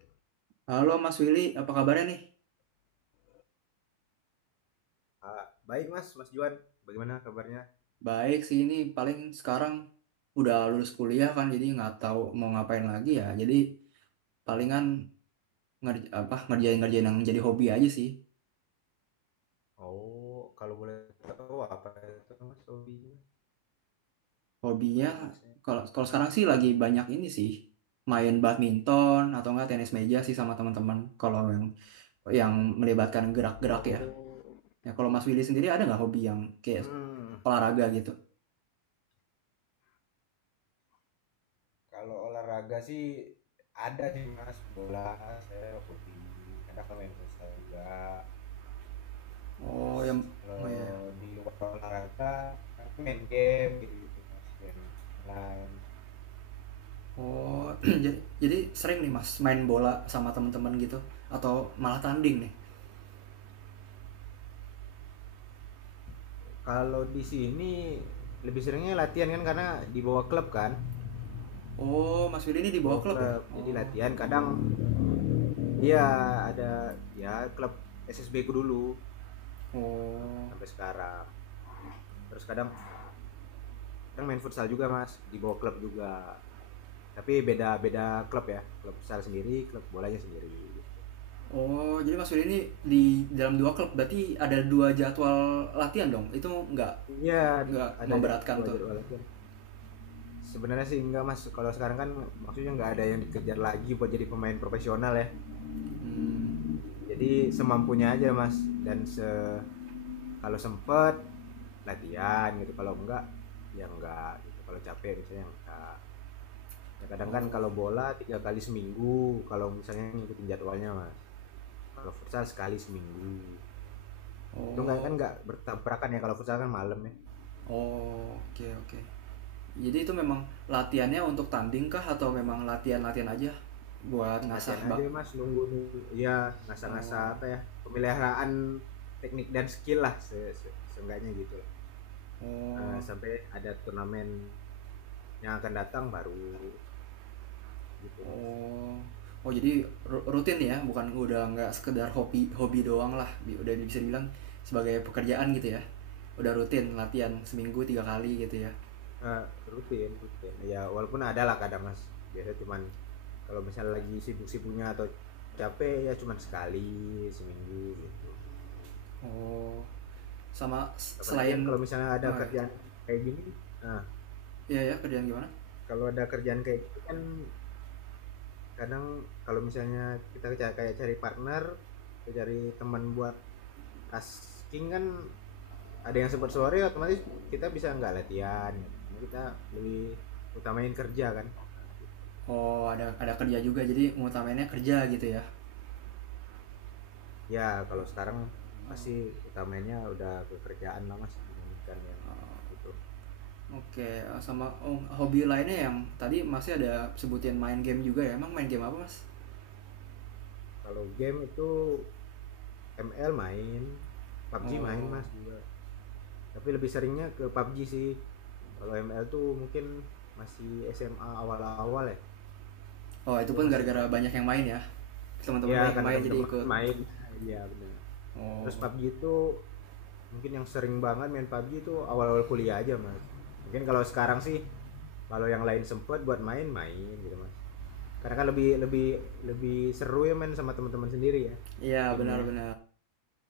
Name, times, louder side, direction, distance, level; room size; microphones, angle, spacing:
voice 1, 0.7-2.2 8.0-9.8 10.4-13.7 14.5-15.0 15.8-18.1 24.6-25.3 25.7-27.6 28.1-31.7 32.3-34.0 35.0-36.8 37.5-38.0 49.7-50.3 50.6-50.9 57.2-61.0 61.3-62.5 71.8-73.9 79.7-80.5 91.5-96.9 97.7-98.8 106.0-106.5 117.3-117.6 124.6-125.1 127.7-128.8 129.8-130.4 130.7-133.5 134.1-135.0 136.9-137.3 142.4-143.0 148.3-149.0 149.5-154.3 154.7-155.8 156.4-158.7 169.2-169.8 170.6-171.7 172.2-172.5 174.7-175.5 192.5-195.5 204.0-209.1 214.6-215.2 223.3-224.9 225.5-226.7 228.4-228.7 241.8-242.7, right 14 dB, 80° right, 2.2 m, -29 dB
voice 2, 5.2-6.6 6.9-7.7 19.8-23.2 25.0-25.1 33.7-34.6 36.8-37.4 41.9-43.4 43.8-48.3 49.9-50.1 50.4-54.9 55.2-55.8 66.6-72.0 72.8-79.0 80.2-81.3 81.6-82.0 82.3-83.2 84.2-86.4 87.2-90.8 97.1-99.3 99.9-114.4 114.7-116.0 117.0-121.2 121.9-123.6 124.7-127.3 134.5-138.8 139.2-141.6 142.8-144.6 145.4-146.8 148.0-148.4 159.2-162.1 162.3-162.9 163.5-165.1 165.5-168.9 171.3-173.6 173.8-174.1 175.9-177.5 178.8-181.8 182.3-183.4 184.1-185.4 185.7-190.2 190.6-191.9 197.5-198.5 198.9-202.3 202.8-203.0 210.8-212.1 213.0-214.0 214.5-215.6 216.5-218.2 218.8-220.1 220.4-222.2 223.5-224.1 225.7-228.0 228.6-229.7 230.3-237.5 237.9-241.6 242.1-242.5, left 15 dB, 85° left, 1.7 m, -33 dB
8.6 x 7.8 x 5.3 m
omnidirectional pair, 4.0 m